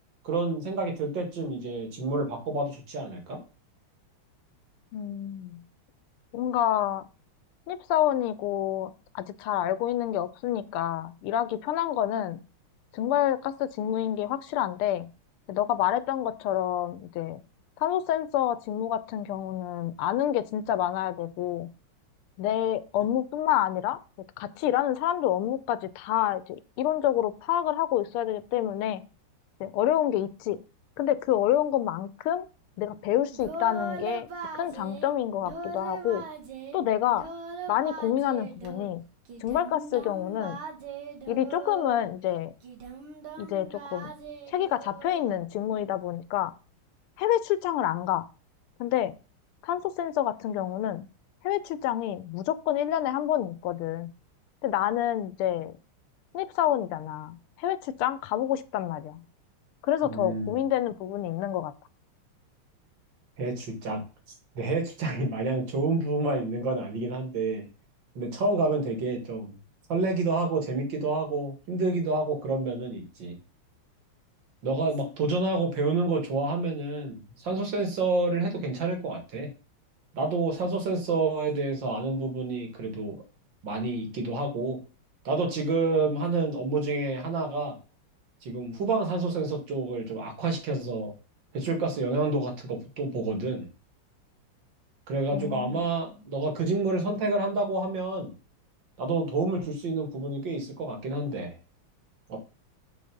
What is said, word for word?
그런 생각이 들 때쯤 이제 직무를 바꿔봐도 좋지 않을까? 음, 뭔가 신입사원이고 아직 잘 알고 있는 게 없으니까 일하기 편한 거는 증발가스 직무인 게 확실한데, 너가 말했던 것처럼 이제 탄소 센서 직무 같은 경우는 아는 게 진짜 많아야 되고, 내 업무뿐만 아니라 같이 일하는 사람들 업무까지 다 이제 이론적으로 파악을 하고 있어야 되기 때문에 이제 어려운 게 있지. 근데 그 어려운 것만큼 내가 배울 수 있다는 게 큰 장점인 것 같기도 하고, 또 내가 많이 고민하는 부분이 증발가스 경우는 일이 조금은 이제 이제 조금 체계가 잡혀 있는 직무이다 보니까 해외 출장을 안 가. 근데 탄소 센서 같은 경우는 해외 출장이 무조건 일 년에 한 번 있거든. 근데 나는 이제 신입사원이잖아. 해외 출장 가보고 싶단 말이야. 그래서 더 음, 고민되는 부분이 있는 것 같아. 해외 출장. 근데 해외 출장이 마냥 좋은 부분만 있는 건 아니긴 한데, 근데 처음 가면 되게 좀 설레기도 하고 재밌기도 하고 힘들기도 하고 그런 면은 있지. 너가 막 도전하고 배우는 거 좋아하면은 산소 센서를 해도 괜찮을 것 같아. 나도 산소 센서에 대해서 아는 부분이 그래도 많이 있기도 하고, 나도 지금 하는 업무 중에 하나가 지금 후방 산소 센서 쪽을 좀 악화시켜서 배출가스 영향도 같은 것도 보거든. 그래가지고 음, 아마 너가 그 직무를 선택을 한다고 하면 나도 도움을 줄 수 있는 부분이 꽤 있을 것 같긴 한데, 어,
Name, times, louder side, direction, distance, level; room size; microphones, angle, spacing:
voice 1, 0.2-3.4 60.0-60.6 63.4-64.0 64.6-67.7 68.2-69.5 69.9-73.3 74.6-79.5 80.1-83.2 83.6-84.8 85.2-87.8 88.4-91.1 91.5-93.7 95.1-98.3 99.0-101.6 102.3-102.4, right 3 dB, 60° right, 2.4 m, -29 dB
voice 2, 4.9-5.6 6.3-7.1 7.7-12.4 12.9-15.1 15.5-17.4 17.8-21.7 22.4-24.0 24.4-29.0 29.6-30.6 31.0-32.4 32.8-34.3 34.5-36.2 36.7-37.3 37.7-39.0 39.4-40.6 41.3-42.5 43.4-44.1 44.5-46.5 47.2-48.3 48.8-49.1 49.6-51.1 51.4-54.1 54.6-55.8 56.3-59.2 59.8-61.7 95.3-95.9, left 11 dB, 90° left, 1.6 m, -28 dB
Singing, 33.3-35.1 35.4-36.8 37.1-38.9 39.3-42.1 42.6-45.4, right 4 dB, 75° right, 2.2 m, -40 dB
7.1 x 3.8 x 5.1 m
omnidirectional pair, 2.4 m